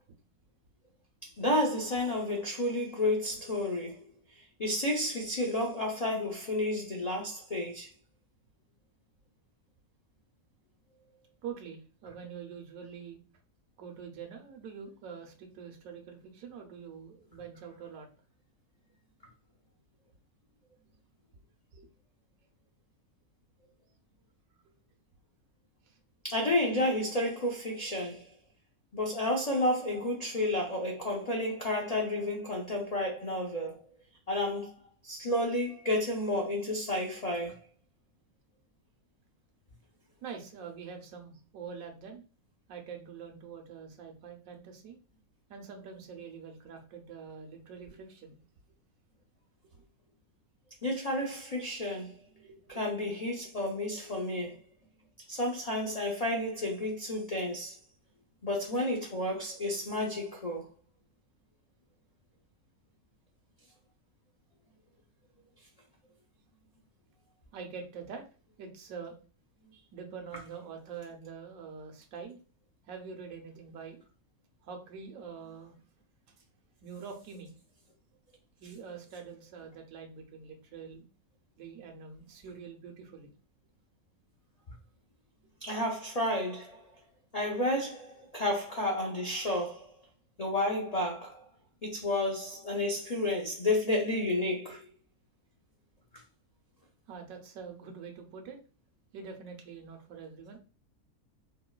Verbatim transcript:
That's the sign of a truly great story. It sticks with you long after you finish the last page. Totally. Uh, when you usually go to genre, do you uh, stick to historical fiction or do you branch out a lot? I do enjoy historical fiction, but I also love a good thriller or a compelling character driven contemporary novel. And I'm slowly getting more into sci fi. Nice. Uh, we have some overlap then. I tend to learn toward uh, sci-fi, fantasy, and sometimes a really well-crafted uh, literary fiction. Literary fiction can be hit or miss for me. Sometimes I find it a bit too dense, but when it works, it's magical. I get to that. It's uh, depend on the author and the uh, style. Have you read anything by Hokri uh, Murakami? He uh, straddles uh, that line between literary and um, surreal beautifully. I have tried. I read Kafka on the Shore a while back. It was an experience, definitely unique. Uh, that's a good way to put it. He definitely not for everyone.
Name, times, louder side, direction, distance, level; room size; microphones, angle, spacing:
voice 1, 1.4-4.0 4.4-7.9 26.2-28.3 28.9-33.8 34.3-34.7 35.0-37.6 50.8-52.1 52.7-54.6 55.3-57.8 58.4-60.7 85.6-86.9 87.3-89.9 90.4-91.4 91.8-94.9, left 1 dB, 80° left, 0.3 m, -31 dB
voice 2, 11.4-13.2 13.8-18.1 21.7-21.9 25.8-26.0 40.2-42.2 42.7-45.0 45.5-48.4 52.4-52.8 67.5-68.2 68.6-69.2 69.7-72.4 72.9-74.1 74.6-75.7 76.8-77.5 78.6-81.0 81.6-83.3 97.1-98.6 99.1-100.6, right 6 dB, 70° right, 1.1 m, -45 dB
3.8 x 2.2 x 2.3 m
omnidirectional pair, 1.5 m